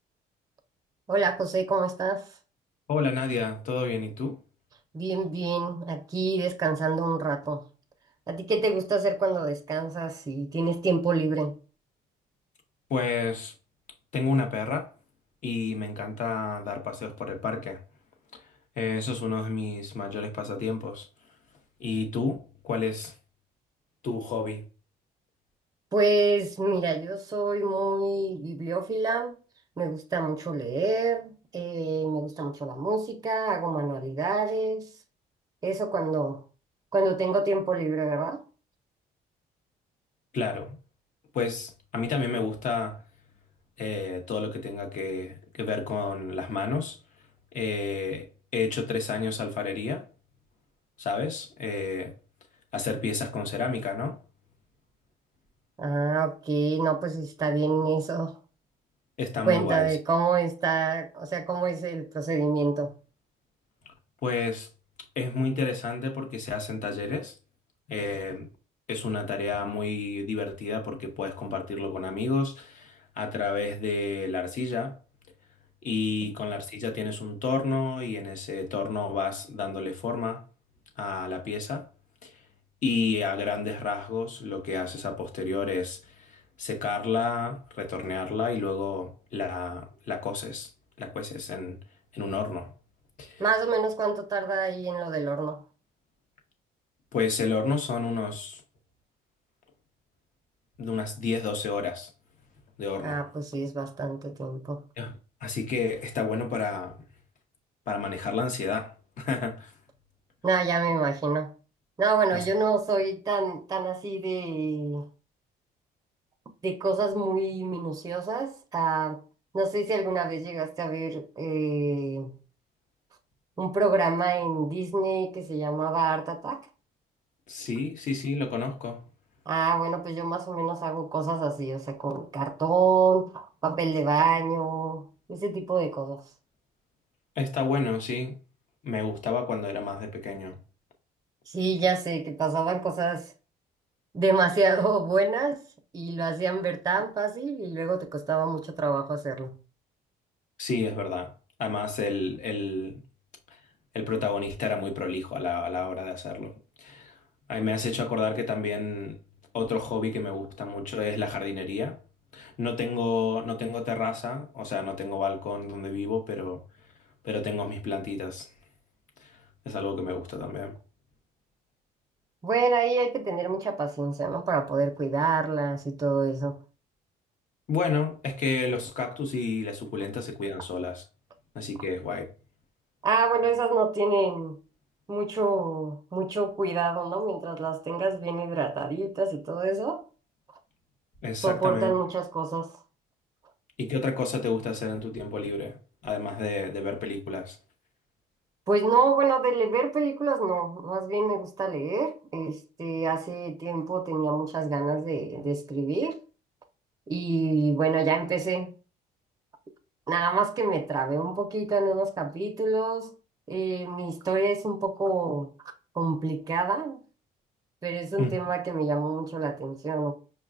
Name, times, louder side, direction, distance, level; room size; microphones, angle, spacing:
voice 1, 1.1-2.2 4.9-7.6 8.3-11.5 25.9-29.4 29.8-34.9 35.6-36.4 36.9-38.4 55.8-58.4 59.4-62.9 93.4-95.6 103.0-104.8 110.4-111.5 112.0-115.1 116.6-119.2 119.5-122.3 123.6-126.6 129.5-135.0 135.3-136.2 141.5-143.3 144.1-145.6 145.9-149.5 172.4-176.6 183.0-184.6 185.1-190.0 191.4-192.7 198.7-206.2 207.1-208.7 210.1-213.1 213.5-215.5 215.9-217.0 217.8-220.1, right 4 dB, 20° right, 0.5 m, -27 dB
voice 2, 2.9-4.4 12.9-13.5 14.1-14.9 15.4-17.8 18.3-18.4 18.8-21.1 21.8-23.1 24.0-24.6 40.3-40.8 41.3-43.0 43.8-47.0 47.5-50.0 51.0-52.1 52.7-54.2 59.2-60.0 64.2-64.7 65.2-67.3 67.9-68.5 68.9-74.9 75.8-80.4 81.0-81.9 82.2-82.3 82.8-90.7 91.0-91.8 92.1-92.7 93.2-93.4 97.1-98.6 100.8-102.1 102.8-103.2 105.0-105.1 105.4-107.0 107.9-109.7 112.3-112.5 127.5-129.0 137.4-138.4 138.8-140.6 150.6-151.3 151.6-153.0 153.5-153.6 153.9-156.5 156.8-157.2 157.5-159.2 159.5-162.0 162.3-166.6 167.2-168.5 169.2-169.4 169.7-170.7 177.7-181.0 181.5-182.3 191.2-191.9 193.8-195.8 196.0-197.6 218.2-218.4, left 4 dB, 50° left, 0.8 m, -30 dB
5.5 x 2.2 x 2.4 m
cardioid pair, 110°, 17 cm